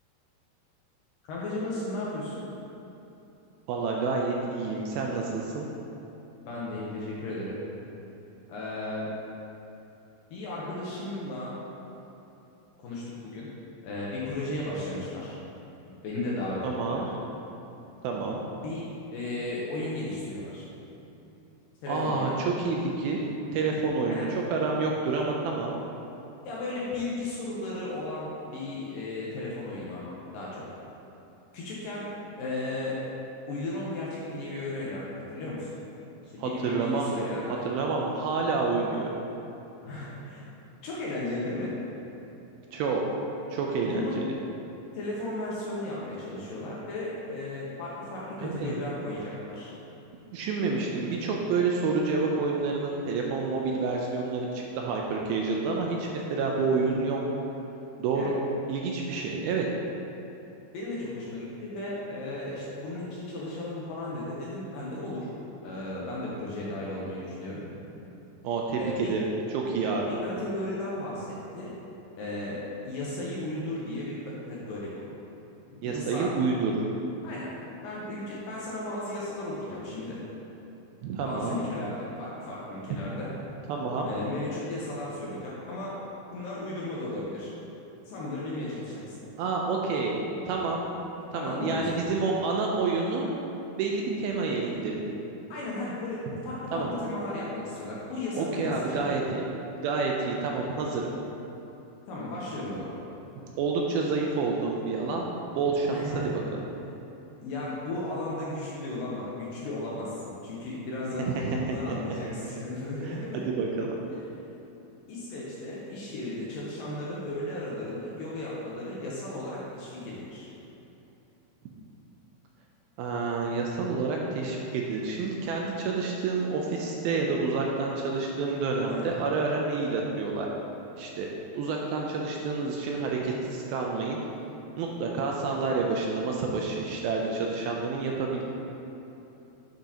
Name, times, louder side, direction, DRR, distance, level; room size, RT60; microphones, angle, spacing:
voice 1, 1.2-2.4 6.4-7.6 8.5-9.1 10.3-11.6 12.8-13.5 13.8-15.4 15.9-16.6 16.9-17.0 18.6-20.6 21.8-22.4 24.1-24.3 26.4-30.6 31.5-32.1 32.4-33.0 33.5-35.7 36.2-37.7 39.8-40.5 40.8-41.7 43.8-44.3 44.9-49.7 56.5-56.7 58.1-58.4 60.7-65.3 65.6-67.6 68.8-69.1 70.0-71.7 72.1-74.9 75.7-76.4 77.2-77.6 77.8-80.2 81.2-83.3 84.1-86.0 86.3-87.5 88.1-89.0 91.3-91.9 95.5-99.2 102.1-103.0 105.8-106.3 107.4-113.4 114.1-114.2 115.1-120.5 128.9-129.2, left 2 dB, 70° left, -6 dB, 2.3 m, -35 dB
voice 2, 3.7-5.7 16.6-17.1 18.0-18.4 21.9-23.2 23.5-25.8 36.4-37.3 37.7-39.1 42.7-43.0 43.5-44.3 48.4-48.8 50.3-57.2 58.0-58.3 58.7-59.7 68.4-69.3 69.5-70.1 75.8-76.7 81.0-81.6 83.7-84.1 89.4-90.8 91.3-93.3 93.8-95.2 96.7-96.9 98.4-99.4 99.8-101.1 103.6-106.4 111.3-112.2 113.0-113.2 113.5-113.9 123.0-130.5 131.0-131.3 131.5-134.2 134.8-138.4, right 4 dB, 80° right, 0 dB, 2.3 m, -29 dB
10.0 x 6.2 x 2.9 m, 3.0 s
omnidirectional pair, 4.6 m